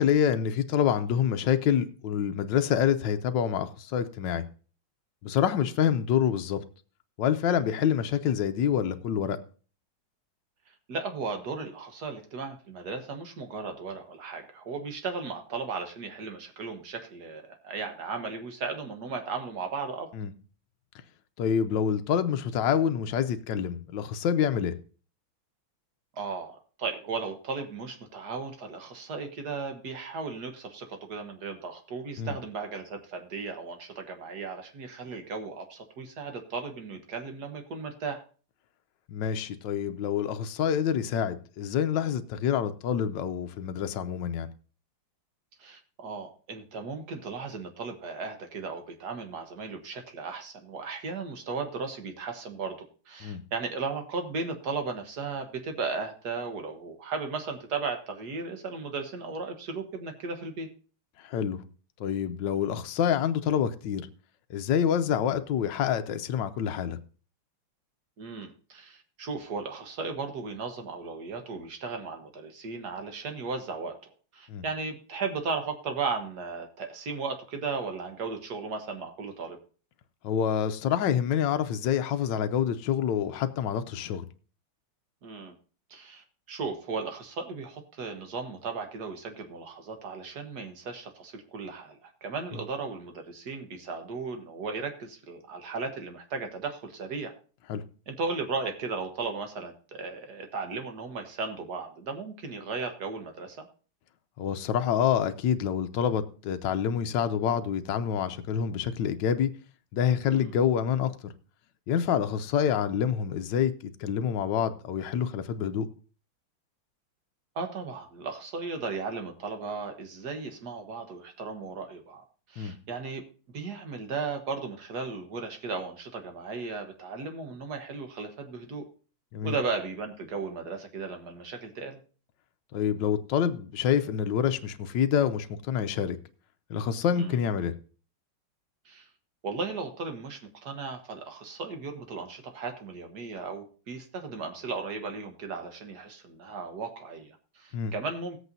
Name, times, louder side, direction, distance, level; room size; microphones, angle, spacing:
voice 1, 0.0-4.5 5.2-6.6 7.2-9.4 20.1-20.3 21.4-24.7 32.2-32.4 39.1-44.5 53.2-53.4 61.2-61.6 62.0-64.0 64.5-67.0 74.5-74.6 80.2-84.2 97.7-97.8 104.4-109.5 109.9-111.1 111.9-113.7 114.0-115.9 122.6-122.7 129.3-129.6 132.7-136.2 136.7-137.7 147.7-147.9, left 8 dB, 70° left, 1.3 m, -27 dB
voice 2, 10.9-20.1 26.1-38.2 45.6-60.7 68.2-79.6 85.2-85.5 85.9-97.3 98.1-103.7 110.3-110.6 117.5-123.2 123.5-128.8 129.4-132.0 137.2-137.4 138.8-139.1 139.4-148.4, right 4 dB, 55° right, 1.7 m, -36 dB
18.5 x 8.1 x 2.7 m
omnidirectional pair, 2.2 m